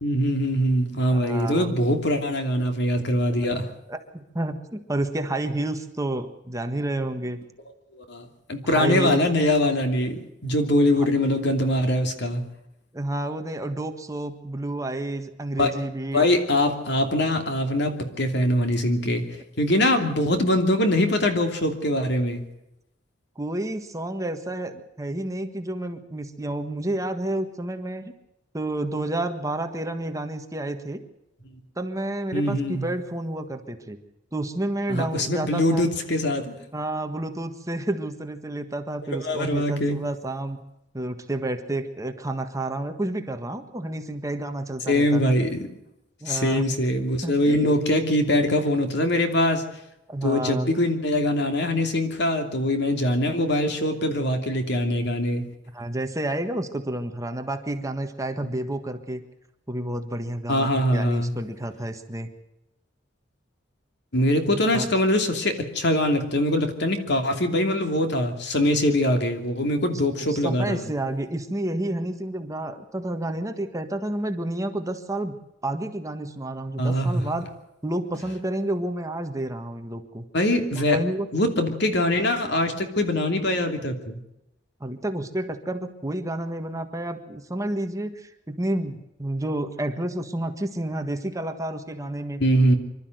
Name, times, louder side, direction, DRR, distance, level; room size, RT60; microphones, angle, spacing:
voice 1, 0.0-3.7 8.0-12.4 15.6-15.7 16.1-19.2 19.6-22.4 32.3-32.9 34.9-36.6 39.1-40.0 44.9-45.7 46.3-49.6 50.2-55.4 58.4-58.5 60.5-61.3 64.1-70.9 76.8-77.2 80.3-81.0 81.3-84.2 92.4-92.8, left 1 dB, 65° left, 6 dB, 2.9 m, -23 dB
voice 2, 1.1-1.7 3.9-7.4 8.7-9.2 11.0-11.1 12.9-16.3 23.3-28.1 28.5-31.0 31.8-34.0 34.3-35.9 36.7-40.6 40.9-45.2 46.2-46.6 47.2-47.7 50.1-50.7 55.7-59.2 59.7-62.3 64.7-64.9 69.9-70.0 70.3-75.3 75.6-77.5 77.8-80.2 80.9-81.3 84.8-92.4, right 1 dB, 20° right, 6 dB, 1.5 m, -30 dB
25.5 x 12.5 x 7.9 m, 0.87 s
head